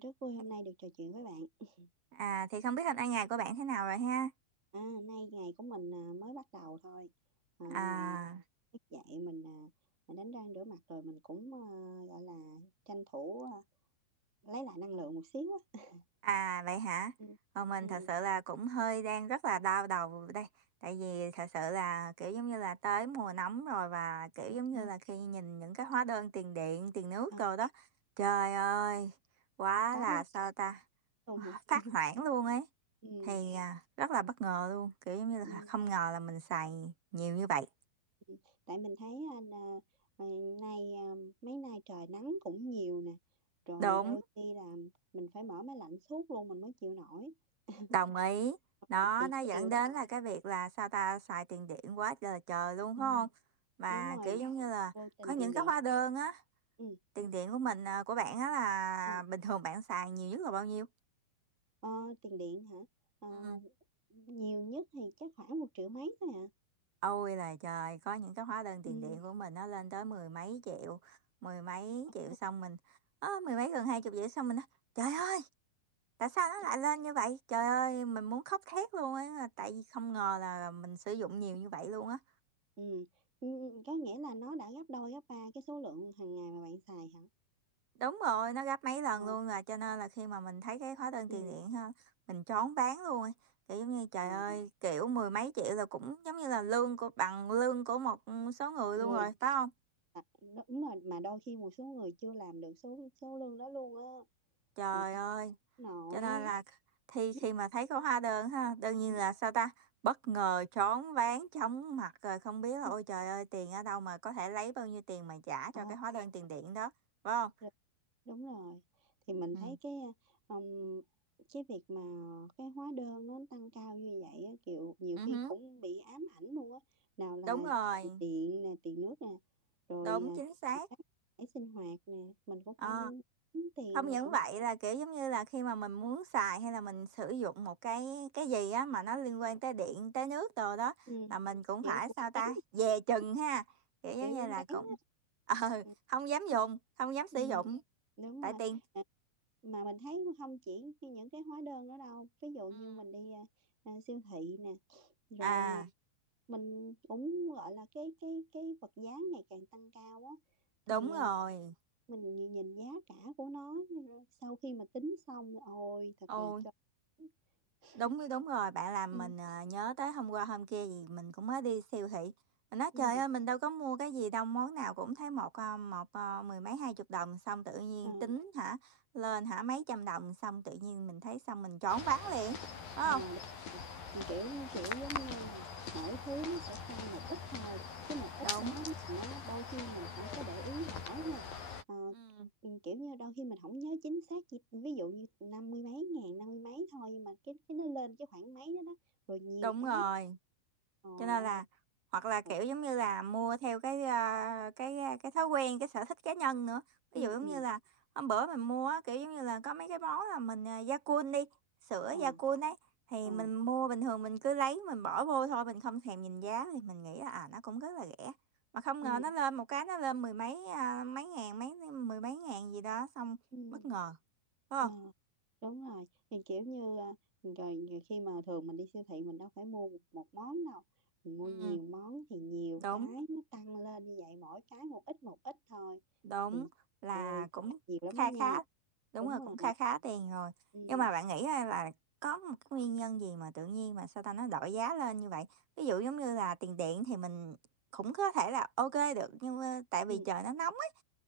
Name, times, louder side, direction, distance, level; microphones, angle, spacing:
voice 1, 0.0-1.9 4.7-7.1 7.6-8.2 8.9-9.7 10.1-13.6 14.4-16.0 17.2-17.4 17.8-18.1 24.7-24.9 27.3-27.4 29.9-30.2 31.3-31.6 33.0-33.4 35.4-35.7 38.3-39.8 40.2-43.2 43.7-47.3 47.7-48.0 49.0-49.8 53.0-53.3 53.9-54.4 54.9-55.7 56.8-57.0 59.1-59.2 61.8-62.9 63.2-63.7 64.1-66.5 68.8-69.2 72.3-72.4 82.8-83.1 83.4-87.3 89.2-89.4 91.3-91.6 94.2-94.6 99.0-99.3 100.1-104.3 104.9-105.1 105.8-106.5 109.0-109.3 112.8-112.9 115.7-116.0 117.6-117.7 118.3-118.8 119.3-120.1 120.5-121.0 121.5-126.8 127.2-127.7 128.2-129.4 129.9-130.4 131.4-133.2 133.5-134.4 141.1-141.4 141.8-142.0 142.4-142.5 144.2-145.0 145.9-146.0 147.3-147.8 148.2-148.6 148.9-149.0 149.6-153.5 153.9-155.8 156.5-160.4 160.9-161.3 162.1-166.5 167.2-167.3 167.8-168.1 169.1-169.3 172.9-173.2 178.0-178.3 183.0-183.4 183.7-185.7 185.9-187.8 188.1-191.4 191.9-192.2 192.6-199.0 199.3-200.0 201.0-201.6 202.5-202.6 207.1-207.6 212.1-212.4 213.3-213.5 219.0-219.2 223.5-223.9 224.8-225.1 225.6-227.2 227.4-230.8 231.2-236.0 236.5-236.7 237.1-237.5 237.9-238.6 239.2-239.7 240.7-241.1 250.1-250.3, right 2 dB, 20° right, 3.6 m, -43 dB
voice 2, 2.1-4.3 7.6-8.4 16.2-17.1 17.5-20.5 20.8-27.7 28.2-29.1 29.6-30.8 31.4-32.7 33.2-37.7 43.8-44.2 47.9-48.6 48.9-53.3 53.8-54.9 55.2-56.4 57.2-60.9 63.3-63.6 67.0-72.8 73.2-74.7 75.0-75.5 76.2-82.2 88.0-91.9 92.3-93.3 93.7-99.7 104.8-105.6 106.1-106.6 107.1-109.7 110.0-116.9 117.2-117.5 119.5-119.8 125.2-125.5 127.5-128.2 130.0-130.9 132.8-133.1 133.9-140.9 141.3-143.6 144.0-144.8 145.5-147.8 148.4-148.8 152.7-152.9 155.4-155.9 160.9-161.7 166.3-166.7 167.9-172.3 172.7-178.8 179.1-182.6 183.0-183.2 188.4-188.8 192.1-192.5 199.6-200.4 201.2-201.7 202.1-206.8 207.1-207.8 208.2-211.5 211.9-212.8 213.1-218.3 218.7-223.4 223.8-224.2 224.7-224.9 231.6-231.8 232.8-233.1 236.2-236.7 237.0-237.8 238.2-238.6 239.1-240.5 240.9-241.9 242.2-245.5 245.8-247.6 247.9-250.9, right 8 dB, 45° right, 3.2 m, -36 dB
sound 1, 181.9-191.8, left 6 dB, 85° left, 6.4 m, -43 dB
omnidirectional pair, 4.0 m